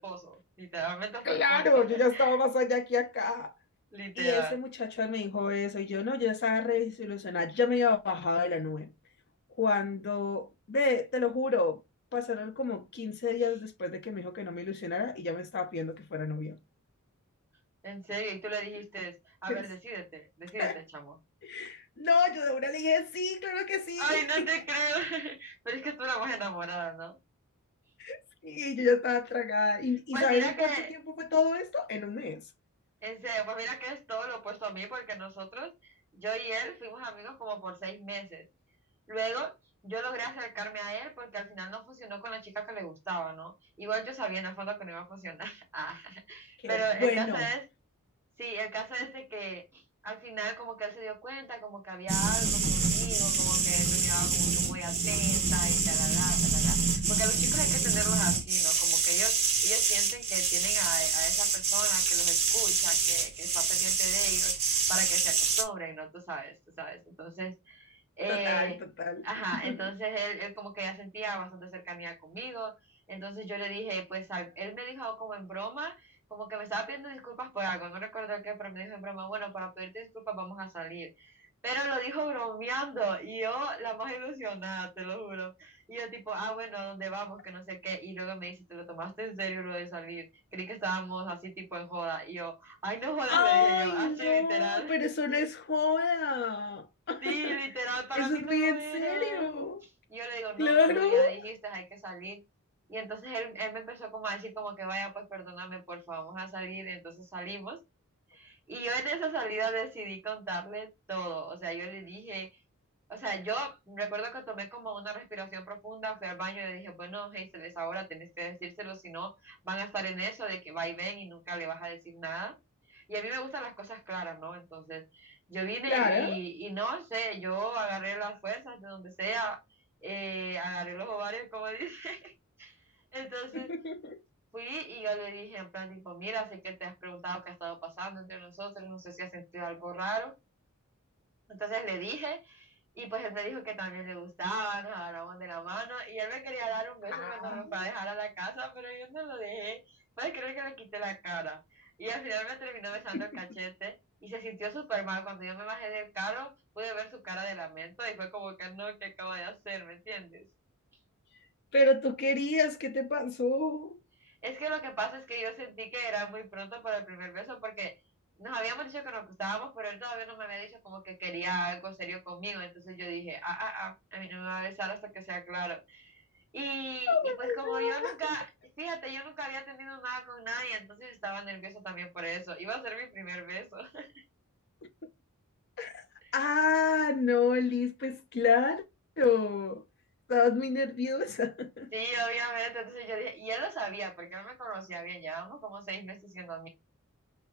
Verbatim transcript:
esposo, literalmente fue Claro, yo ya estaba más allá que acá. Y ese literal. muchacho me dijo eso, y yo no, yo ya estaba re desilusionada, yo ya me había bajado de la nube. Cuando, ve, te lo juro, pasaron como quince días después de que me dijo que no me ilusionara y ya me estaba pidiendo que fuera novio. En serio, y tú le dijiste, a ver, decídete, decídete, chamo. No, yo de una le dije, sí, claro que sí. Ay, no te creo. Pero es que tú eras más enamorada, ¿no? Y yo ya estaba tragada. ¿Y, y Pues sabes mira en cuánto que, tiempo fue todo esto? En un mes. en serio, pues mira que es todo lo opuesto a mí, porque nosotros, yo y él, fuimos amigos como por seis meses. Luego, yo logré acercarme a él porque al final no funcionó con la chica que le gustaba, ¿no? Igual yo sabía en el fondo que no iba a funcionar. Ah, Pero Qué el caso bueno. es, sí, el caso es de que al final como que él se dio cuenta, como que había algo conmigo, como que él me miraba como que muy atenta y talala, talala. Porque a los chicos hay que tenerlos así, ¿no? Como que ellos, ellos sienten que tienen a, a esa persona que los escucha, que, que está pendiente de ellos, para que se acostumbren, ¿no? Tú sabes, tú sabes. Entonces, Total, eh, total. ajá, entonces él, él como que ya sentía bastante cercanía conmigo. Entonces yo le dije, pues a- él me dijo como en broma, como que me estaba pidiendo disculpas por algo, no recuerdo qué, pero me dijo en broma, bueno, para pedirte disculpas vamos a salir. Pero lo dijo bromeando y yo la más ilusionada, te lo juro. Y yo tipo, ah, bueno, ¿a dónde vamos? Que no sé qué. Y luego me dice, ¿te lo tomaste en serio lo de salir? Creí que estábamos así tipo en joda. Y yo, ay, no jodas, le dije yo, Ay, así no, literal. pero eso no es joda. Sí, literal, para Eso mí es no muy lo en era. serio. Y yo le digo, no, pero ya Claro. dijiste, hay que salir. Y entonces él, él me empezó como a decir como que vaya, pues perdóname, por favor, vamos a salir. Y entonces salimos. Y yo en esa salida decidí contarle todo. O sea, yo le dije, o sea, yo recuerdo que tomé como una respiración profunda, fui al baño y le dije, bueno, Hazel, es ahora, tenés que decírselo, si no van a estar en eso de que va y ven y nunca le vas a decir nada. Y a mí me gustan las cosas claras, ¿no? Entonces, yo vine Claro. y, y no sé, yo agarré las fuerzas de donde sea, eh, agarré los ovarios, como dice. Entonces, fui y yo le dije en plan tipo, mira, sé que te has preguntado qué ha estado pasando entre nosotros, no sé si has sentido algo raro. Entonces le dije, y pues él me dijo que también le gustaba, nos agarramos de la mano, y él me quería dar un beso cuando me fue a dejar a la casa, pero yo no lo dejé, pues creo que le quité la cara. Y al final me terminó besando el cachete, y se sintió súper mal. Cuando yo me bajé del carro, pude ver su cara de lamento, y fue como que no, ¿qué acaba de hacer? ¿Me entiendes? Pero tú querías, ¿qué te pasó? Es que lo que pasa es que yo sentí que era muy pronto para el primer beso porque nos habíamos dicho que nos gustábamos, pero él todavía no me había dicho como que quería algo serio conmigo. Entonces yo dije, ah, ah, ah, a mí no me va a besar hasta que sea claro. Y, y pues como yo nunca, fíjate, yo nunca había tenido nada con nadie, entonces estaba nerviosa también por eso. Iba a ser mi primer beso. Ah, no, Liz, pues claro. Estabas muy nerviosa. Sí, obviamente. Entonces yo dije, y él lo sabía porque él me conocía bien, llevábamos como seis meses siendo amigos.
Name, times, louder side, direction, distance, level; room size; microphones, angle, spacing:
voice 1, 0.0-2.4 3.9-4.6 17.8-19.2 19.4-21.2 24.0-27.2 30.1-30.9 33.0-38.4 39.1-39.5 39.8-43.5 43.8-47.6 48.4-68.8 69.2-72.7 73.1-90.3 90.5-94.9 95.3-95.4 97.2-99.5 100.1-102.4 102.9-107.8 108.3-112.5 113.1-122.5 122.9-129.6 130.0-132.3 132.6-132.7 133.1-133.7 134.5-140.3 141.6-149.8 150.2-153.9 154.2-160.4 164.2-167.9 168.4-176.2 176.5-178.5 178.8-184.1 186.2-186.3 191.9-196.7, right 3 dB, 10° right, 1.4 m, -37 dB
voice 2, 1.2-3.5 4.2-8.9 9.6-11.8 12.1-16.6 19.5-19.6 20.6-20.8 21.4-24.5 28.0-28.2 28.4-30.7 31.2-32.4 46.6-47.5 68.3-68.7 69.0-69.3 69.6-69.7 93.3-97.6 98.1-99.8 100.6-101.4 125.9-126.4 133.7-134.2 147.1-147.6 153.1-153.2 161.7-164.0 177.1-178.2 185.8-186.0 186.3-188.8 189.2-189.8 190.3-191.9, left 4 dB, 50° left, 0.5 m, -28 dB
sound 1, 52.1-65.6, right 5 dB, 30° right, 0.9 m, -27 dB
5.6 x 2.2 x 2.9 m
head